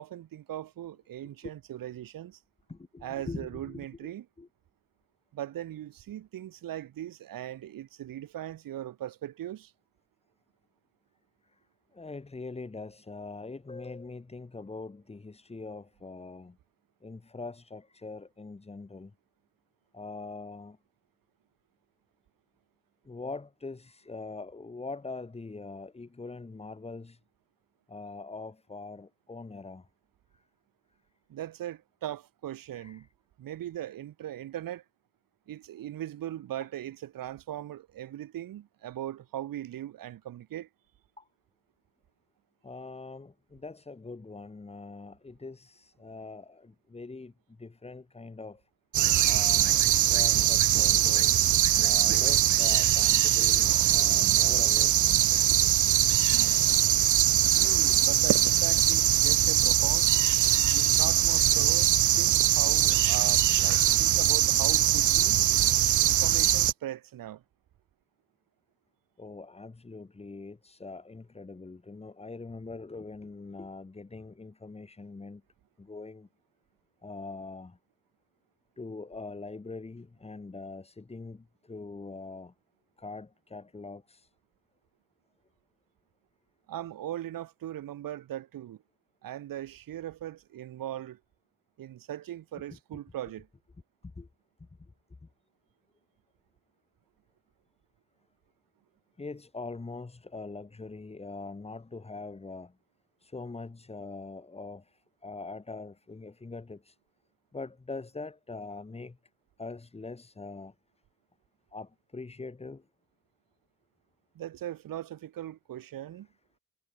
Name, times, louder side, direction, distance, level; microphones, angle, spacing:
voice 1, 0.0-2.4 3.0-4.3 5.3-9.7 31.3-33.1 33.4-34.8 35.5-40.7 57.6-60.1 60.7-61.9 62.2-65.4 66.0-67.4 86.7-88.8 89.2-91.2 91.8-93.5 114.4-116.3, right 12 dB, 75° right, 5.2 m, -39 dB
voice 2, 2.7-3.9 4.4-4.5 11.4-11.6 11.9-16.6 17.0-19.1 19.9-20.8 23.0-27.2 27.9-29.9 30.3-30.4 32.7-33.1 41.2-41.3 42.6-48.7 49.3-55.7 69.2-75.4 75.8-76.3 77.0-77.8 78.8-82.5 83.0-84.3 94.0-94.3 94.6-94.9 99.2-102.8 103.2-107.0 107.5-109.2 109.6-110.7 111.7-112.9, left 3 dB, 20° left, 5.9 m, -43 dB
sound 1, 48.9-66.7, right 12 dB, 60° right, 1.2 m, -22 dB
cardioid pair, 150°, 34 cm